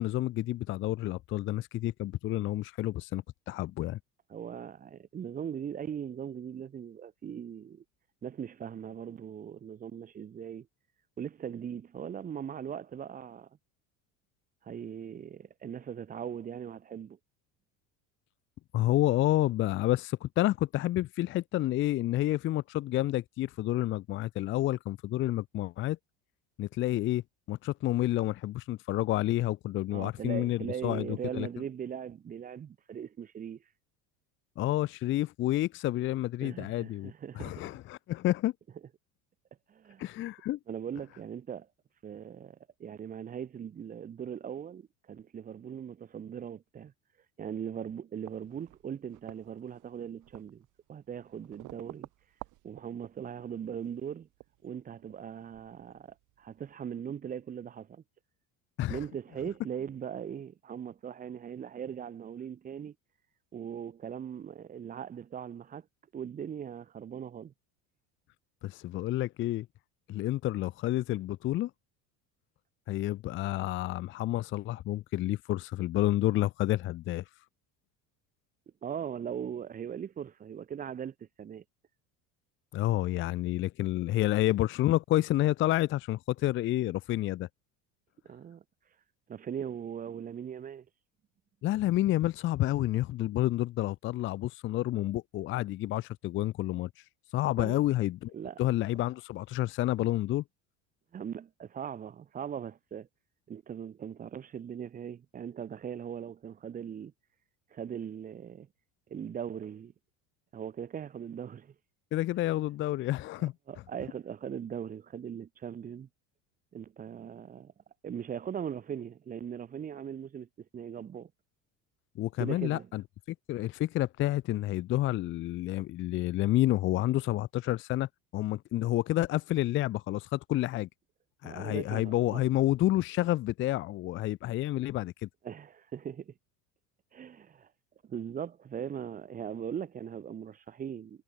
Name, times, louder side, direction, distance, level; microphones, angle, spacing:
voice 1, 0.0-4.0 18.7-26.0 26.6-27.2 27.5-31.5 34.6-38.5 40.0-40.6 58.8-59.0 68.6-69.7 70.1-71.7 72.9-77.2 82.7-87.5 91.6-96.9 97.3-100.4 112.1-113.5 122.2-123.0 123.3-130.9 131.4-135.3, left 15 dB, 35° left, 0.5 m, -29 dB
voice 2, 4.3-7.8 8.2-10.7 11.2-13.5 14.6-17.2 29.9-33.6 36.4-37.8 39.7-40.1 40.7-41.7 42.0-46.9 47.4-52.1 52.6-54.3 54.6-58.0 58.9-62.9 63.5-65.9 66.1-67.5 78.8-81.6 88.2-88.6 89.3-90.9 97.6-97.8 98.3-98.6 101.1-103.1 103.5-107.1 107.7-108.7 109.1-109.9 110.5-111.7 113.4-116.1 116.7-117.7 118.0-121.3 122.4-122.9 131.4-132.4 135.4-136.3 137.1-137.7 138.0-141.2, right 8 dB, 25° right, 1.0 m, -40 dB
sound 1, 48.2-56.7, right 19 dB, 60° right, 3.6 m, -53 dB
cardioid pair, 140°, 35 cm